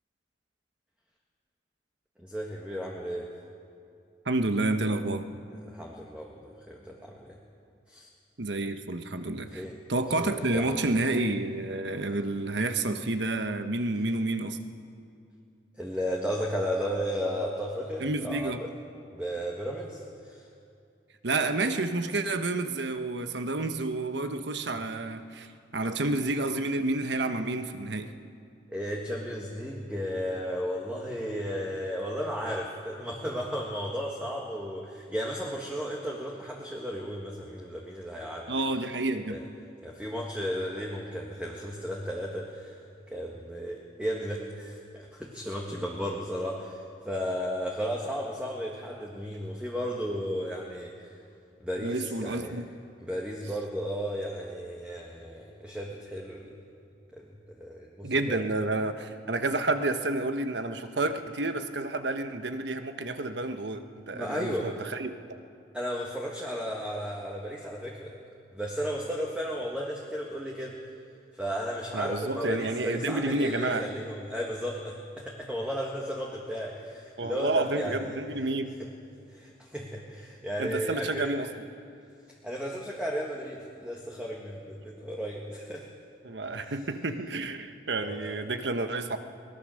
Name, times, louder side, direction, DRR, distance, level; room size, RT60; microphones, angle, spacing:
voice 1, 2.2-3.3 5.6-7.3 7.9-8.1 9.5-9.7 10.1-10.8 15.8-18.7 19.1-20.4 28.7-38.6 39.3-39.5 39.8-42.8 43.1-50.9 51.6-52.6 53.0-56.5 57.1-58.4 64.1-64.7 65.7-68.2 68.5-70.8 71.3-78.2 79.3-81.4 82.4-85.8 88.0-88.3, equal, 5° right, -2 dB, 1.7 m, -34 dB
voice 2, 4.2-5.3 8.4-9.6 9.9-14.6 18.0-18.6 21.2-28.1 38.5-39.4 51.8-52.6 58.0-65.4 71.9-73.8 77.2-78.8 80.6-81.6 86.2-89.2, right 2 dB, 75° right, 8 dB, 1.1 m, -30 dB
22.5 x 18.5 x 6.5 m, 2.6 s
head